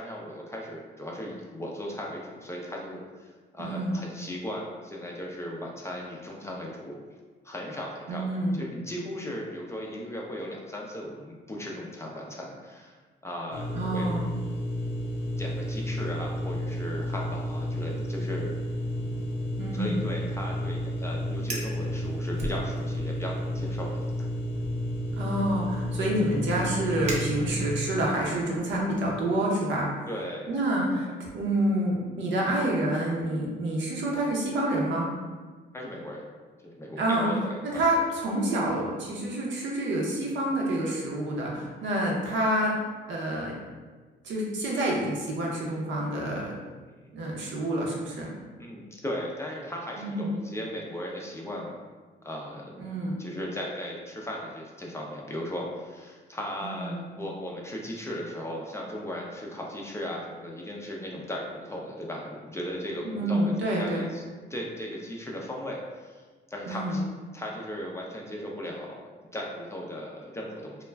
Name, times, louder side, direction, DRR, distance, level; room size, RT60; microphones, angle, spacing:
voice 1, 0.0-6.9 7.4-8.3 8.5-13.0 13.2-14.2 15.4-18.6 19.7-24.3 30.1-30.9 35.7-36.2 36.6-37.8 46.8-47.1 48.6-51.8 52.2-52.8 53.2-64.2 64.5-67.1 67.3-69.0 69.3-70.8, equal, 15° left, -2 dB, 0.4 m, -37 dB
voice 2, 3.6-4.0 8.1-8.6 13.7-14.3 19.6-20.0 25.1-29.9 30.5-31.1 31.3-35.1 37.0-37.3 37.6-42.7 43.1-43.5 44.2-46.5 47.1-48.3 50.0-50.4 52.8-53.2 56.6-57.0 63.0-64.0 66.7-67.0, right 1 dB, 70° right, -2 dB, 0.7 m, -28 dB
sound 1, 13.5-27.8, equal, 90° left, 0.6 m, -32 dB
Fire, 21.4-21.8 22.4-23.1 23.5-23.8 24.5-27.9, right 2 dB, 35° right, 0.6 m, -39 dB
2.4 x 2.1 x 3.2 m, 1.4 s
cardioid pair, 90°, 20 cm